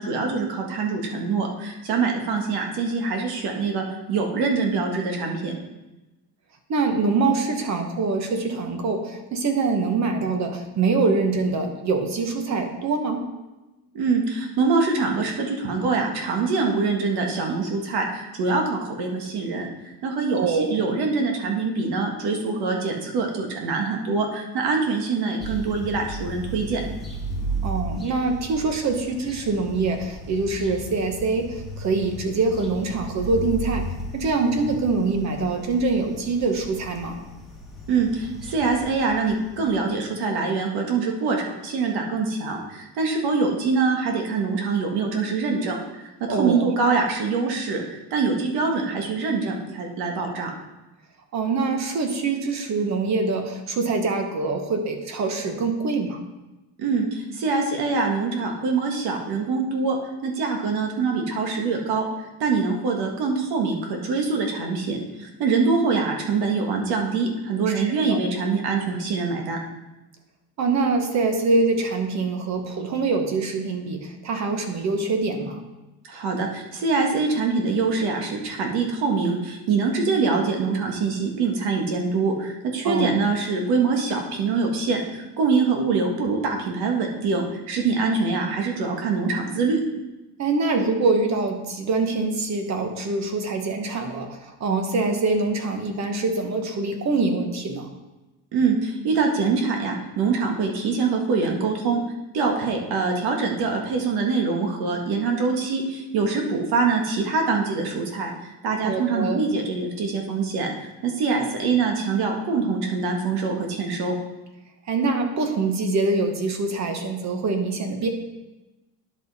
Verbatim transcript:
主要就是靠摊主承诺，想买的放心啊，建议还是选那个有认证标志的产品。那农贸市场或社区团购，那现在能买到的没有认证的有机蔬菜多吗？嗯，农贸市场和社区团购呀，常见无认证的小农蔬菜，主要靠口碑和信任。那和有信哦，有认证的产品比呢，追溯和检测就难很多，那安全性呢也更多依赖熟人推荐。哦，那听说社区支持农业，也就是 C S A，可以直接和农场合作订菜，那这样真的更容易买到真正有机的蔬菜吗？嗯，C S A 呀，让你更了解蔬菜来源和种植过程，信任感更强。但是否有机呢，还得看农场有没有正式认证。那透明度哦，高呀是优势，但有机标准还需认证才来保障。哦，那社区支持农业的蔬菜价格会比超市更贵吗？嗯，C S A 呀，农场规模小，人工多，那价格呢通常比超市略高，但你能获得更透明、可追溯的产品。那人多后呀，成本有望降低，很多人愿意为产品安全和信任买单。哦，那 C S A 的产品和普通的有机食品比，它还有什么优缺点吗？好的，C S A 产品的优势呀是产地透明，你能直接了解农场信息并参与监督。那缺点哦，呢是规模小，品种有限，供应和物流不如大品牌稳定，食品安全呀还是主要看农场自律。哎，那如果遇到极端天气导致蔬菜减产了，嗯，C S A 农场一般是怎么处理供应问题呢？嗯，遇到减产呀，农场会提前和会员沟通，调配呃调整调配送的内容和延长周期，有时补发呢其他当季的蔬菜，大家通常能理哦，解这这些风险。那 C S A 呢强调共同承担丰收和欠收。哎，那不同季节的有机蔬菜选择会明显的变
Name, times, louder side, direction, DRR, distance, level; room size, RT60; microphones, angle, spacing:
voice 1, 0.0-5.5 13.9-19.7 20.0-26.8 37.9-45.8 46.2-50.5 56.8-62.0 62.4-69.6 76.1-89.8 98.5-102.0 102.3-114.1, right 4 dB, 60° right, 2 dB, 1.6 m, -24 dB
voice 2, 6.7-13.3 20.3-20.9 27.6-33.9 34.1-37.2 46.3-46.7 51.3-56.2 67.8-68.2 70.6-75.6 82.8-83.1 90.4-97.9 108.8-109.4 114.9-118.1, right 3 dB, 40° right, 5 dB, 1.1 m, -24 dB
sound 1, 25.4-40.0, right 1 dB, ahead, 1.6 m, -35 dB
10.5 x 5.2 x 4.1 m, 1.1 s
cardioid pair, 145°, 43 cm